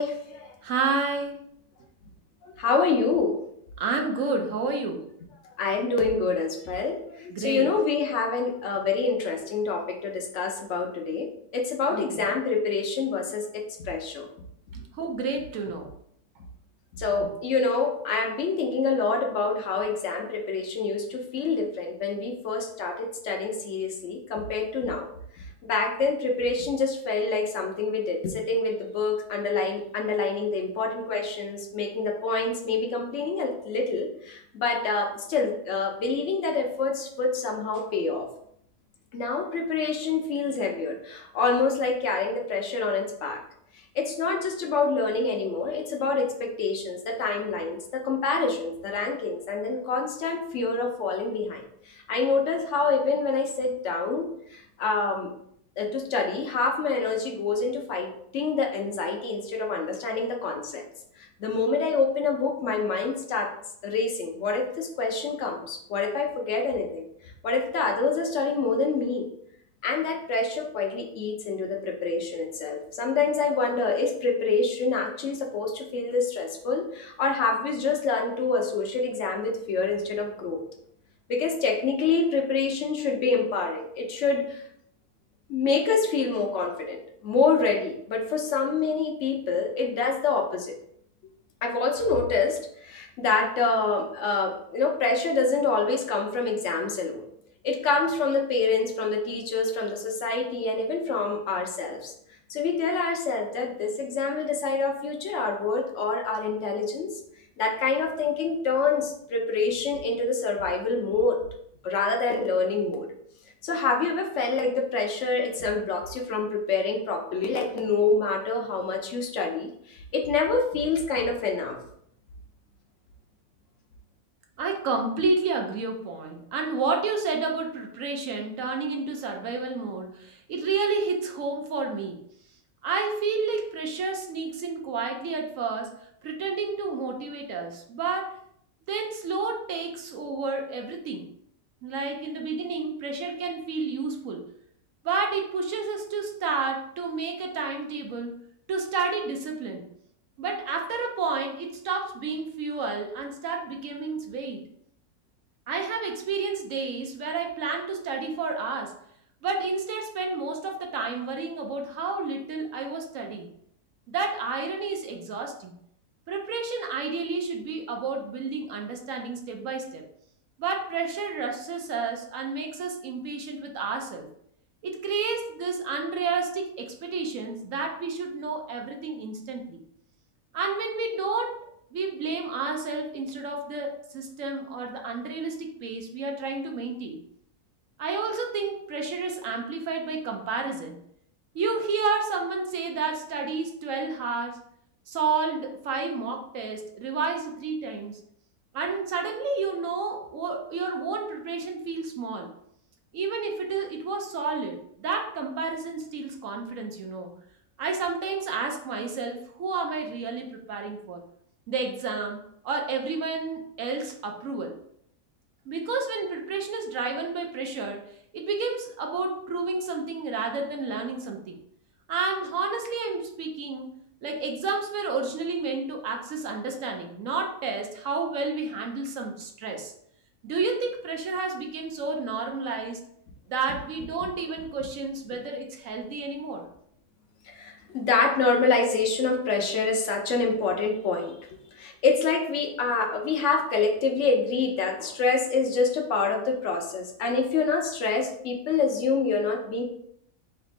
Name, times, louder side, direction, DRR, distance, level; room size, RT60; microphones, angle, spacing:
voice 1, 0.0-0.5 2.6-3.4 5.6-14.3 16.9-25.1 25.6-38.3 39.1-43.4 43.9-55.3 55.8-60.8 61.4-63.5 63.8-67.1 67.4-69.2 69.8-80.6 81.3-84.6 85.5-90.7 91.6-97.2 97.6-102.1 102.5-107.1 107.6-111.4 111.8-113.1 113.6-121.8 237.5-241.4 241.7-249.8, left 4 dB, 60° left, 2 dB, 0.9 m, -26 dB
voice 2, 0.6-1.4 3.8-5.1 7.3-7.7 11.9-12.3 14.7-15.9 124.6-132.2 132.8-138.4 138.9-141.3 141.8-144.5 145.0-148.4 148.7-149.9 150.4-154.6 155.7-159.0 159.4-163.5 164.1-165.8 166.3-170.0 170.6-174.3 174.8-179.8 180.5-187.2 188.0-191.0 191.5-194.6 195.1-198.2 198.7-202.5 203.1-207.4 207.8-211.2 211.7-214.8 215.7-218.0 218.3-221.6 222.1-223.9 224.2-229.9 230.4-233.0 233.5-236.7, right 4 dB, 65° right, 3 dB, 0.9 m, -30 dB
3.3 x 2.6 x 4.0 m, 0.69 s
omnidirectional pair, 1.6 m